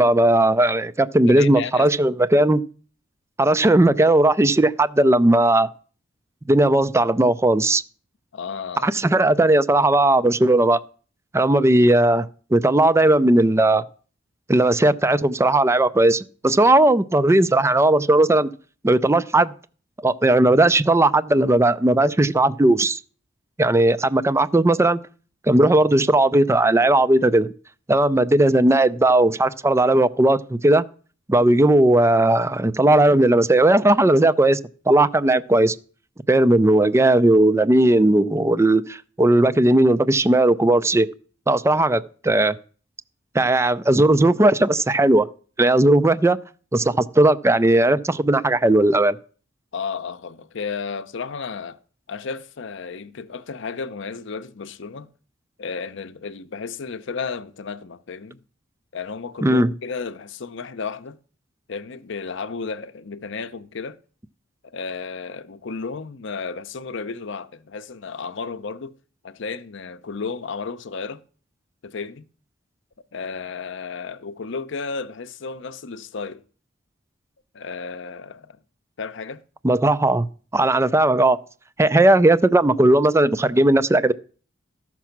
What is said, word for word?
كابتن بريز ما اتحركش من مكانه اتحركش من مكانه وراح يشتري حد لما الدنيا باظت على دماغه خالص. اه حاسس فرقه تانية صراحه بقى برشلونه بقى، يعني هم بي... بيطلعوا دايما من ال- اللمسيه بتاعتهم صراحه لعيبه كويسه، بس هو هو مضطرين صراحه. يعني هو برشلونه مثلا ما بيطلعش حد، يعني ما بداش يطلع حد الا ما بقى- ما بقاش مش معاه فلوس. يعني اما كان معاه فلوس مثلا كان بيروحوا برضه يشتروا عبيطه، لعيبه عبيطه كده. تمام، لما الدنيا زنقت بقى ومش عارف تتفرض عليهم عقوبات وكده بقوا بيجيبوا آه، يطلعوا لعيبه من اللمسيه، وهي صراحه اللمسيه كويسه، طلعوا كام لعيب كويس، فيرمين وجافي ولامين وال... والباك اليمين والباك الشمال وكوبارسي. لا صراحه كانت آه، يعني ظروف ظروف وحشه بس حلوه، يعني هي ظروف وحشه بس حطيتك، يعني عرفت تاخد منها حاجه حلوه للامانه. اه اه فاهمك. هي بصراحة أنا أنا شايف آه، يمكن أكتر حاجة مميزة دلوقتي في برشلونة، آه، إن ال- ال- بحس إن الفرقة متناغمة، فاهمني؟ يعني هما كلهم امم كده بحسهم واحدة واحدة، فاهمني؟ بيلعبوا ده- بتناغم كده. آه وكلهم آه، بحسهم قريبين لبعض، يعني بحس إن أعمارهم برضو هتلاقي إن كلهم أعمارهم صغيرة، أنت فاهمني؟ آه وكلهم كده بحسهم نفس الستايل. آه فاهم حاجة؟ بصراحه انا انا فاهمك اه. هي هي هي الفكره لما كلهم مثلا يبقوا خارجين من نفس الاكاديميه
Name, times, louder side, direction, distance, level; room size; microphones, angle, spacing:
voice 1, 0.0-2.6 3.4-5.7 6.5-7.8 8.8-10.8 11.3-12.3 12.5-13.8 14.5-18.5 18.8-19.5 20.0-23.0 23.6-25.0 25.5-27.5 27.9-30.8 31.3-34.6 34.9-35.8 36.3-41.1 41.5-42.6 43.3-45.3 45.6-46.4 46.7-49.2 59.4-59.7 79.6-80.3 80.5-81.4 81.8-84.1, right 1 dB, 15° right, 0.4 m, -17 dB
voice 2, 1.3-1.9 8.3-8.9 49.7-51.8 52.1-55.1 55.6-58.4 58.9-61.2 61.7-64.0 64.7-68.9 69.2-71.2 71.8-72.2 73.1-76.4 77.5-78.6 79.0-79.4, left 5 dB, 65° left, 0.6 m, -33 dB
13.5 x 6.0 x 5.8 m
head